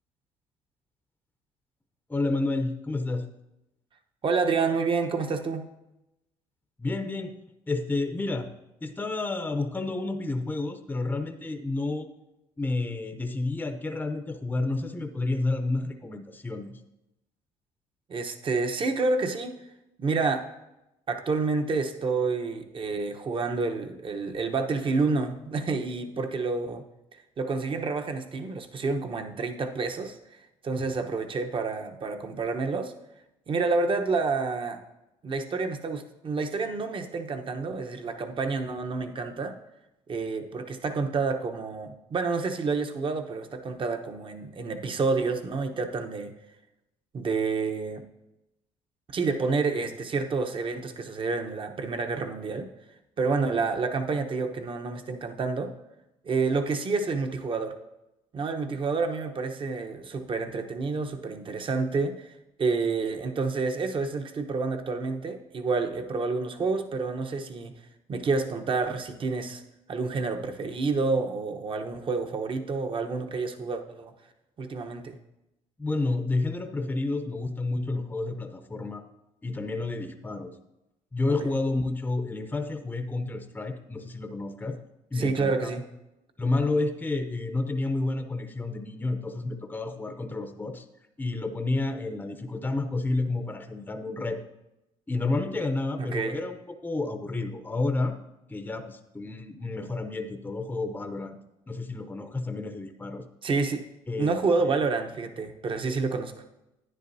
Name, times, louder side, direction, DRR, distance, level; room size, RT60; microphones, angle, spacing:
voice 1, 2.1-3.3 6.8-7.4 7.7-8.5 8.8-12.1 12.6-16.8 30.8-30.9 75.8-79.1 79.4-80.6 81.1-84.8 85.1-85.7 86.4-90.9 91.2-94.4 95.1-98.2 98.5-101.4 101.7-103.3 104.1-104.3 104.6-104.7, left 2 dB, 15° left, 7 dB, 0.7 m, -30 dB
voice 2, 4.2-5.6 18.1-19.5 20.0-20.4 21.1-26.8 27.1-30.2 30.6-32.9 33.5-34.8 35.2-39.6 40.1-46.3 47.1-48.0 49.1-52.7 53.2-55.7 56.2-57.7 58.3-62.3 62.6-67.7 68.1-69.6 69.9-74.1 74.6-75.1 81.4-81.6 85.1-85.8 96.0-96.4 103.4-103.8 104.2-106.4, right 4 dB, 40° right, 6 dB, 1.0 m, -29 dB
11.0 x 9.8 x 2.8 m, 0.94 s
supercardioid pair, 70°, 13 cm